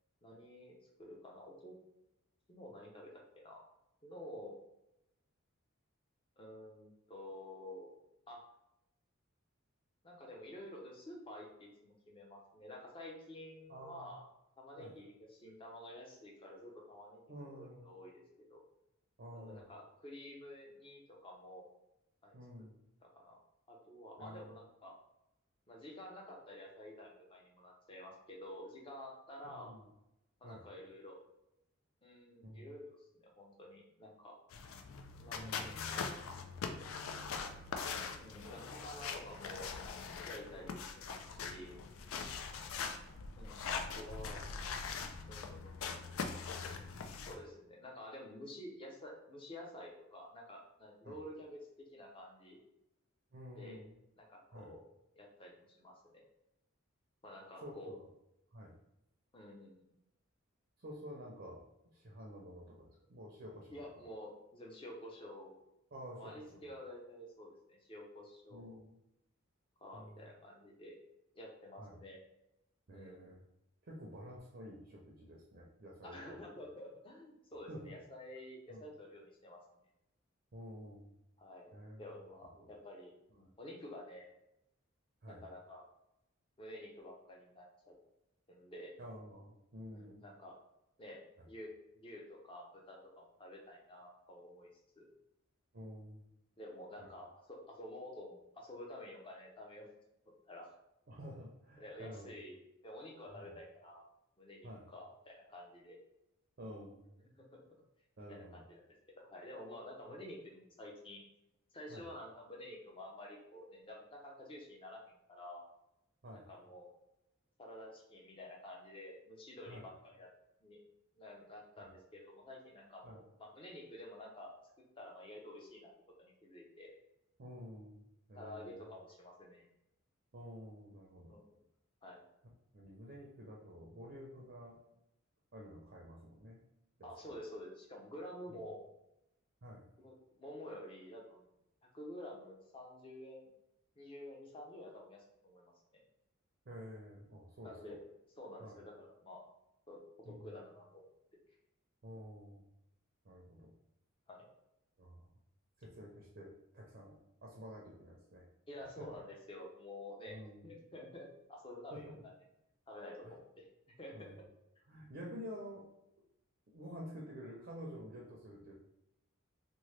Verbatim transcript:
何作るかな。おと、昨日何食べたっけな。昨日、うーんと、あ、なんかでもいろいろ、スーパー行っていつも決めますね。なんか最近は、玉ねはい。ぎが新玉が安いからずっと玉ねぎうの料理ん。が多いですけど、あなんかあ。クリーム煮とかも、何作っうん。たかな。あとは、まあでもなんあか、まあ時間なかったら野菜炒めとかにもなっちゃいますけど、時間あったあ。ら、まあなんはい。かいろいろ、うん、いろいうん。ろですね、本当に。なんか、何も、うん、焼き玉とかも焼いたりしますし、うん、あとは、うん、そうですね。なんか、でも蒸し野菜、蒸し野菜とか、なんか、なはい。ロールキャベツ的な感じうで、ん。なんかはい。こう、やったりもしますね。まあなんかこそうすると、はい。う、うん、うん。そうするとなんか、市販のものとかですか？もう塩コショいや、ウとか。もう全部塩コショウ。ああ、もう塩コショウ。味付けは大体そうですね。塩コショウうん。うか、みたいなん。感じでやってますはい。ね。えうん。ー、結構バランスのいい食事ですね。野菜と肉。そうですね。野菜、野うん。菜取るようにしてますね。うん。はい。えでもー、まあ、やっぱり、はお肉がね、い。はい。なかなか胸肉ばっかりになっちゃうんで、ああ、ううん、ん。なんか、ね、はい。牛、牛とか豚とかも食べたいな、とか思いつつ、うん。でもなんか、え遊、遊ぼうと思う、遊ぶためにお金貯めようと思ったら、ー、でなるほど。安い、でもお肉は食べたうん。いから、胸肉はい。か、みたいな感じで、うん。みなるほど。たいな感じなんですけど、はい。でもまあ、なんか胸肉にも最近、最初はい。はなんか胸肉もあんまりこうね、な、なかなかジューシーにならへんから、なんはい。かもう、サラダチキンみたいな感じで、蒸し鶏はい。ばっかりだ、に、な、なったんではい。すけれども、最近なんかはい。もう、まあ、胸肉でもなんか作ったらまあ意外と美味しいなってことに気づいて、うん。え唐揚げとー、かもしますね。うん。なるほど。うん。はい。胸肉だとボリュームがあるの買えますもんね。あ、安くて。そうです、そうです。しかもグラムうん。も、はい。も、ももより多分、ひゃくグラムさんじゅうえん、にじゅうえん、に、さんじゅうえんは多分安いと思いますね。えー、あ、そうですか。なんで、そうなんですよ。はい。だからまあ、そうおうん。得だなと思って。おー、なるほど。はい。あー、節約してたくさん遊ばないといけないですね。いや、そうなんですよ。もうね、うん。遊ぶためにお金貯めないとと思って。うん。逆にあの、ご飯作ってくれる彼女をゲットするって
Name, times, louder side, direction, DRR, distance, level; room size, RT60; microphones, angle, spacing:
voice 1, 0.2-0.7 1.0-1.7 2.5-3.6 4.0-4.5 6.4-7.9 8.3-8.4 10.0-14.2 14.6-18.2 18.5-18.6 19.3-21.7 22.2-22.3 23.0-23.4 23.7-24.9 25.7-29.7 30.4-31.2 32.0-34.3 35.2-36.3 38.2-39.7 40.2-41.8 43.4-43.7 43.9-44.4 45.3-45.9 47.2-51.6 51.9-52.6 53.5-53.8 54.2-54.8 55.2-56.2 57.2-57.9 59.3-59.9 63.7-65.5 66.2-68.8 69.8-71.0 71.3-72.2 72.9-73.2 76.0-79.6 81.4-81.7 82.0-84.3 85.3-85.8 86.6-87.9 88.5-88.9 89.9-90.5 91.0-91.2 91.5-94.7 95.0-95.1 96.6-99.9 100.5-100.8 101.8-102.6 102.8-104.0 104.4-106.0 107.4-107.6 108.3-108.8 109.2-111.2 111.7-115.6 116.3-116.9 117.6-120.3 120.6-120.8 121.2-124.5 125.0-125.9 126.2-126.9 128.3-129.6 131.3-131.6 132.0-132.2 137.0-138.8 140.0-141.5 141.9-143.5 144.0-146.0 147.6-148.1 148.4-149.4 149.9-150.0 150.3-151.0 154.3-154.5 158.7-162.2 162.9-163.7 164.0-164.3, left 1 dB, 25° left, -1 dB, 0.6 m, -50 dB
voice 2, 13.7-14.2 14.8-14.9 17.3-17.9 19.2-19.7 22.3-22.7 24.2-24.6 29.4-29.9 30.4-30.6 32.4-32.7 35.3-35.8 45.0-45.1 51.0-51.2 53.3-53.9 54.5-54.7 57.6-58.1 58.5-58.7 60.8-64.0 65.9-66.7 68.5-69.0 69.9-70.2 71.8-72.0 72.9-73.5 73.8-76.4 77.7-77.9 78.7-78.8 80.5-81.1 81.7-82.0 82.6-82.7 85.2-85.4 89.0-90.2 95.7-96.2 97.0-97.1 101.1-102.4 103.3-103.6 104.6-104.9 106.6-107.1 108.2-108.6 111.9-112.0 116.2-116.5 119.7-119.8 123.0-123.2 127.4-128.0 128.3-128.8 130.3-131.4 132.7-134.8 135.5-136.6 137.0-137.3 138.5-138.6 139.6-139.9 146.7-147.8 148.6-148.8 150.2-150.5 152.0-152.6 153.2-153.7 155.0-155.3 155.8-158.5 159.0-159.1 160.3-160.7 161.9-162.2 163.2-163.3 164.1-164.3 164.9-165.9 166.7-168.7, equal, 55° right, -2 dB, 0.5 m, -50 dB
sound 1, 34.5-47.4, left 5 dB, 75° left, 0.3 m, -42 dB
3.0 x 2.1 x 3.1 m, 0.87 s
head